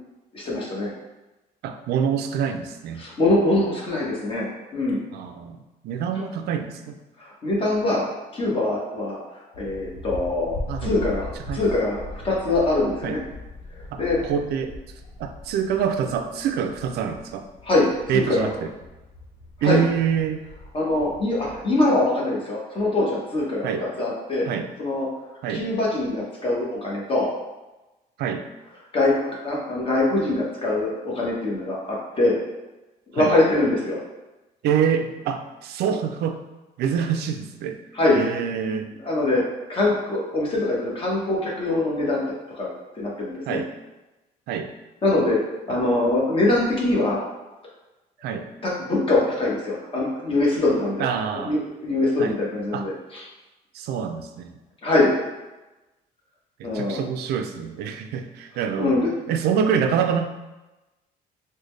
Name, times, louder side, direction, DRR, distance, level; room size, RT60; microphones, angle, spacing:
voice 1, 0.3-0.9 3.0-4.5 4.7-5.0 7.2-8.1 8.3-9.2 9.6-13.2 14.0-14.2 17.6-18.5 19.6-19.8 20.7-24.4 24.8-25.1 25.5-27.3 28.9-32.4 33.1-34.0 37.9-38.2 39.0-39.4 39.7-42.7 42.9-43.6 45.0-45.4 45.7-47.2 48.6-51.1 51.4-53.2 54.8-55.1 56.6-57.0 58.8-59.1, left 2 dB, 30° left, -4 dB, 1.1 m, -23 dB
voice 2, 1.6-3.1 5.1-7.0 10.7-11.0 11.5-11.6 13.0-13.2 13.9-14.7 15.2-17.5 18.1-18.7 19.6-20.4 23.6-23.8 24.5-24.7 25.4-25.7 28.2-28.5 33.1-33.4 34.6-36.4 36.8-37.8 38.1-38.9 43.5-43.7 44.5-44.7 45.7-45.8 48.2-48.5 51.0-51.6 52.2-52.4 52.7-52.8 53.7-54.6 56.6-58.9 59.3-60.3, right 7 dB, 75° right, 7 dB, 0.4 m, -26 dB
sound 1, 9.5-21.6, left 2 dB, 85° left, 0.8 m, -39 dB
3.9 x 2.2 x 3.2 m, 1.1 s
cardioid pair, 110°, 17 cm